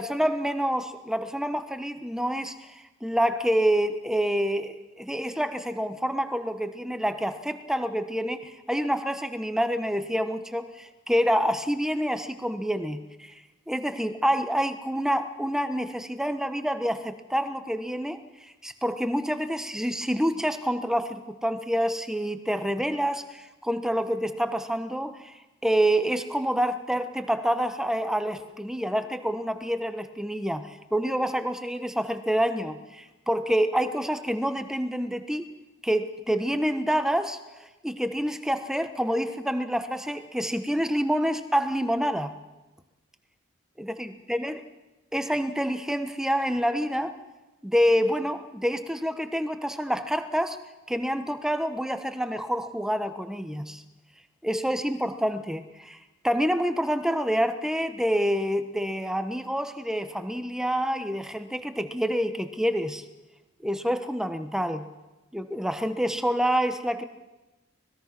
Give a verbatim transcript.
persona menos, la persona más feliz no es la que eh, es la que se conforma con lo que tiene, la que acepta lo que tiene. Hay una frase que mi madre me decía mucho, que era así viene, así conviene. Es decir, hay, hay una, una necesidad en la vida de aceptar lo que viene, porque muchas veces si, si luchas contra las circunstancias, si te rebelas contra lo que te está pasando, Eh, es como darte, darte patadas a, a la espinilla, darte con una piedra en la espinilla. Lo único que vas a conseguir es hacerte daño, porque hay cosas que no dependen de ti, que te vienen dadas y que tienes que hacer, como dice también la frase, que si tienes limones, haz limonada. Es decir, tener esa inteligencia en la vida de, bueno, de esto es lo que tengo, estas son las cartas que me han tocado, voy a hacer la mejor jugada con ellas. Eso es importante. También es muy importante rodearte de, de amigos y de familia y de gente que te quiere y que quieres. Eso es fundamental. Yo, la gente sola es la que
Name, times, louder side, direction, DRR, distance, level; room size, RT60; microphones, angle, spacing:
voice 1, 0.0-13.3 13.7-25.3 25.6-35.5 35.8-42.3 43.8-44.6 45.1-47.1 47.6-50.6 50.9-53.8 54.4-56.0 56.2-63.0 63.6-64.9 65.3-67.0, equal, 5° right, 9 dB, 1.1 m, -27 dB
25.0 x 20.5 x 6.1 m, 1.1 s
head